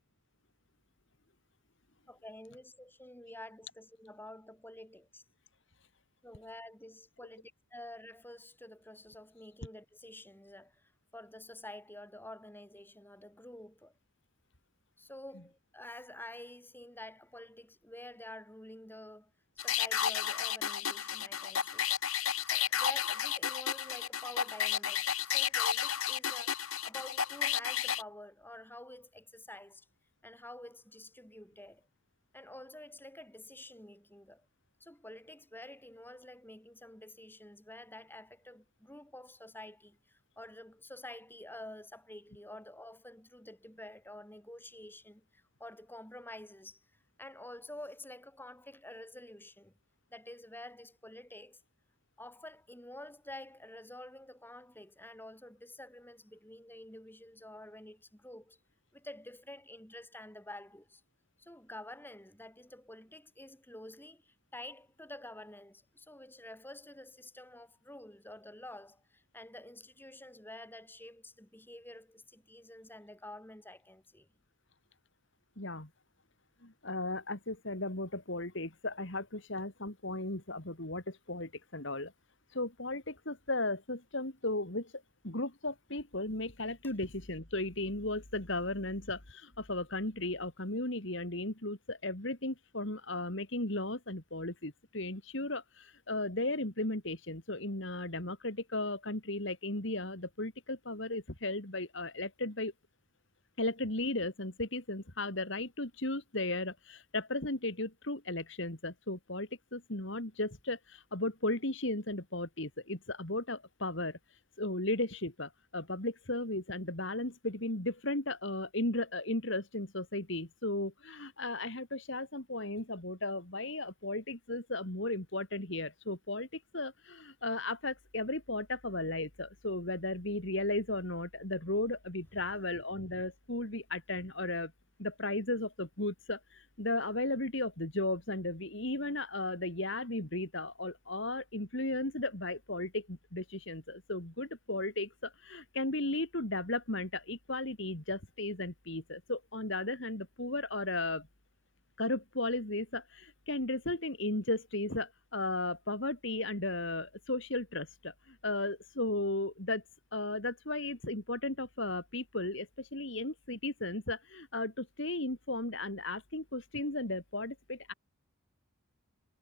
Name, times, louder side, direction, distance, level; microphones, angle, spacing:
voice 1, 2.1-5.2 6.2-13.9 15.0-21.9 22.5-29.9 30.2-31.9 32.3-34.5 34.8-46.9 47.2-49.7 50.1-51.6 52.2-58.6 58.9-61.0 61.4-74.3 86.8-87.0, left 1 dB, 10° left, 5.5 m, -49 dB
sound 1, 19.6-28.0, left 9 dB, 85° left, 1.7 m, -32 dB
voice 2, 75.6-75.9 76.6-82.1 82.5-84.9 85.2-102.7 103.6-114.2 114.6-134.7 135.0-151.3 152.0-159.8 160.1-167.9, left 2 dB, 60° left, 3.6 m, -35 dB
head